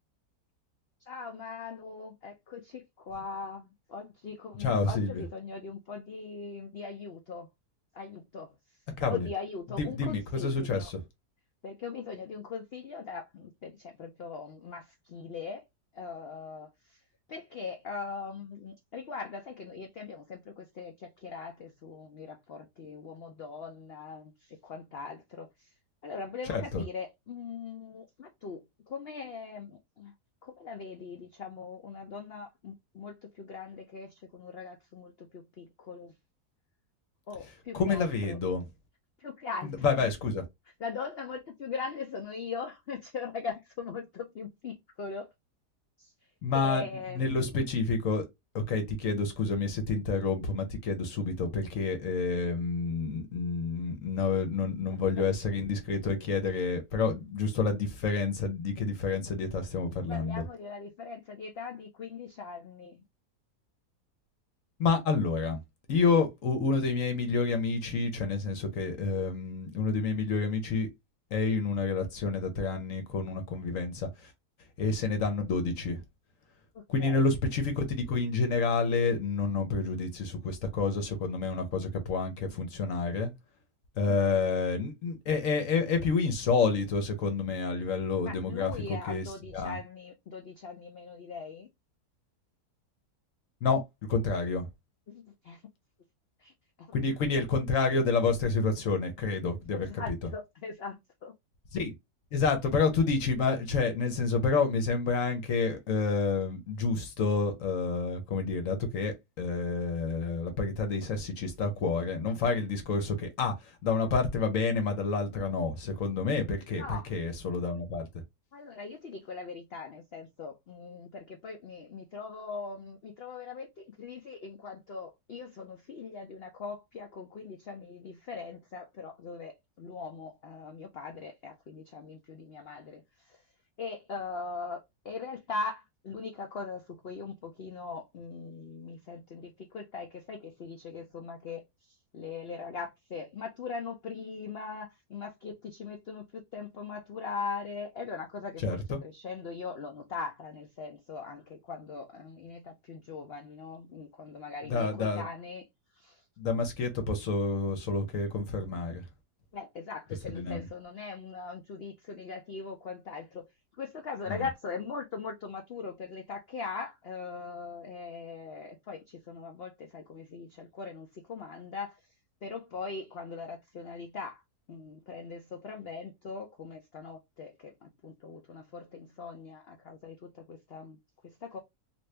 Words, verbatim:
Ciao Manu, eccoci qua. Oggi Ciao comunque oggi ho Silvia. bisogno di un po' di, di aiuto, aiuto, Ah, cavoli, oddio, aiuto, Di- un dimmi cosa è consiglio, successo? perché ho bisogno di un consiglio da, per- cioè, proprio maschile, eh, perché ehm, riguarda, sai che noi e te abbiamo sempre queste chiacchierate sui rapporti uomo-donna e quant'altro. Allora, volevo Certo. capire, mm, ma tu come, come la vedi, diciamo, una donna m- molto più grande che esce con un ragazzo molto più piccolo? O più che Come la altro, vedo? più che Vai, vai, altro, scusa. la donna molto più grande sono io, e c'è un ragazzo molto più piccolo. Ma E, nello specifico, ok, ti chiedo scusami se ti interrompo, ma ti chiedo subito perché ehm, mm, no, non, non voglio essere indiscreto e chiedere, però giusto la differenza, di che differenza di età stiamo parlando? parliamo di una differenza di età di quindici anni. Ma allora, io u- uno dei miei migliori amici, cioè nel senso che ehm, uno dei miei migliori amici è in una relazione da tre anni con una convivenza e se ne danno dodici. Ok, Quindi nello specifico ti dico in generale non ho pregiudizi su questa cosa, secondo me è una cosa che può anche funzionare. Eh, n- è, è- è- è più insolito secondo me a livello ma lui demografico ha che dodici sia... anni, dodici anni meno di lei? No, il contrario. Quindi, quindi è il contrario della vostra situazione, credo di aver capito. Esatto, esatto. Sì, esatto, però tu dici, ma cioè, nel senso, però mi sembra anche eh, giusto, eh, come dire, dato che eh, la parità dei sessi ci sta a cuore, non fare il discorso che, ah, da una parte va bene, ma dall'altra no. Secondo me, perché? No, Perché è solo da una parte? allora io ti dico la verità, nel senso, mm, perché poi mi, mi trovo, mi trovo veramente in crisi in quanto io sono figlia di una coppia con quindici anni di differenza, però dove l'uomo, eh, mio padre, ha quindici anni in più di mia madre. E eh, e in realtà l'unica cosa su cui io un pochino mm, mi sento in difficoltà è che sai che si dice che insomma che le, le ragazze maturano prima, i maschietti ci mettono più tempo a maturare, ed è una cosa che forse Certo. crescendo io l'ho notata, nel senso anche quando eh, in età più giovani, no? Mm, Quando magari i miei Da, da- coetanei. da maschietto posso solo che confermare Eh, esatto, questa cioè nel dinamica. senso non è un, un giudizio negativo o quant'altro. In questo caso il No, no. ragazzo è molto molto maturo per l'età che ha, eh, e poi ci sono a volte, sai come si dice, il cuore non si comanda, però poi quando la razionalità mh, prende il sopravvento, come stanotte, che appunto ho avuto una forte insonnia a causa di tutta questa, questa cosa,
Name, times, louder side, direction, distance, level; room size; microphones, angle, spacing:
voice 1, 1.1-7.5 7.9-8.8 9.1-10.9 11.6-15.7 15.9-17.0 17.3-25.7 26.0-30.1 30.4-36.1 37.3-38.4 39.2-40.1 40.8-45.3 46.0-46.1 46.5-47.6 60.1-63.0 76.7-77.3 88.2-91.7 95.1-95.6 96.4-96.5 96.8-97.0 99.7-101.3 116.8-117.1 118.5-133.4 133.8-155.6 155.9-156.3 159.5-163.4 163.8-172.1 172.4-174.4 174.7-181.0 181.2-181.6, left 5 dB, 90° left, 0.5 m, -40 dB
voice 2, 4.6-5.2 9.0-9.3 9.8-11.0 26.5-26.8 37.7-38.6 39.6-40.4 46.4-46.8 47.1-48.2 48.5-60.4 64.8-65.6 65.9-70.9 71.3-74.3 74.8-76.0 76.9-83.3 84.0-88.7 89.1-89.2 89.5-89.8 93.6-93.8 94.1-94.7 96.9-100.1 101.7-101.9 102.3-118.1 148.6-149.0 154.7-155.3 156.4-159.0 160.2-160.7 164.3-164.5, left 4 dB, 60° left, 1.0 m, -29 dB
3.0 x 2.6 x 3.2 m
omnidirectional pair, 1.8 m